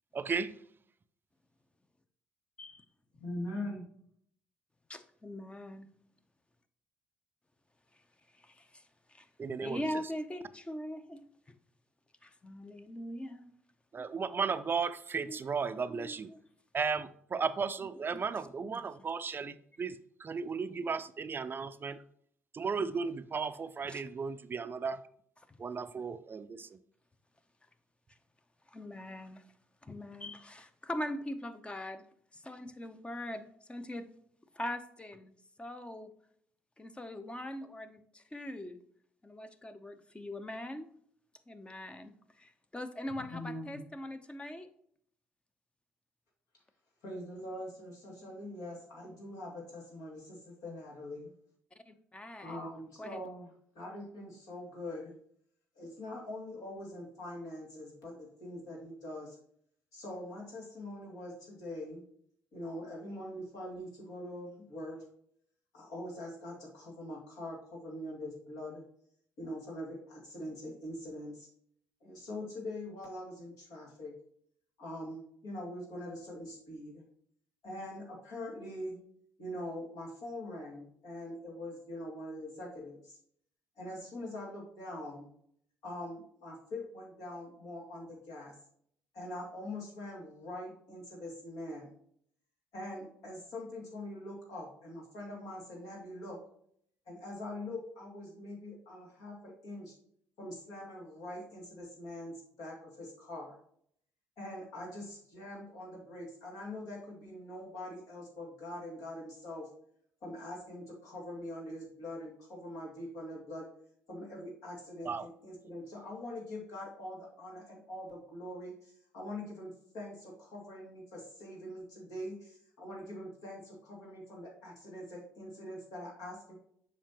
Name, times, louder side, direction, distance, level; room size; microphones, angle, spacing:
voice 1, 0.1-0.5 9.4-9.8 13.9-16.3 16.7-22.0 22.5-25.0 25.6-26.8 115.0-115.3, right 5 dB, 35° right, 0.4 m, -35 dB
voice 2, 3.2-3.8 43.2-43.8 47.0-51.3 52.4-53.5 53.7-55.1 55.7-59.4 59.9-62.0 62.5-65.0 65.7-68.8 69.4-71.5 72.0-74.1 74.8-77.0 77.6-79.0 79.4-83.2 83.8-85.3 85.8-88.6 89.1-91.9 92.7-96.4 97.1-99.9 100.4-103.6 104.4-109.7 110.2-113.7 114.1-126.5, left 1 dB, 65° left, 2.4 m, -43 dB
voice 3, 4.9-5.9 8.3-9.3 9.6-11.2 12.2-13.5 15.2-15.4 16.0-16.4 18.1-18.5 18.7-18.8 23.9-24.0 25.5-25.6 28.7-29.5 29.8-32.1 32.3-34.1 34.5-36.1 36.8-38.8 39.2-40.9 41.5-44.7 51.7-52.7 53.0-53.2, left 1 dB, 15° left, 0.7 m, -42 dB
7.3 x 5.1 x 3.0 m
hypercardioid pair, 50°, 6 cm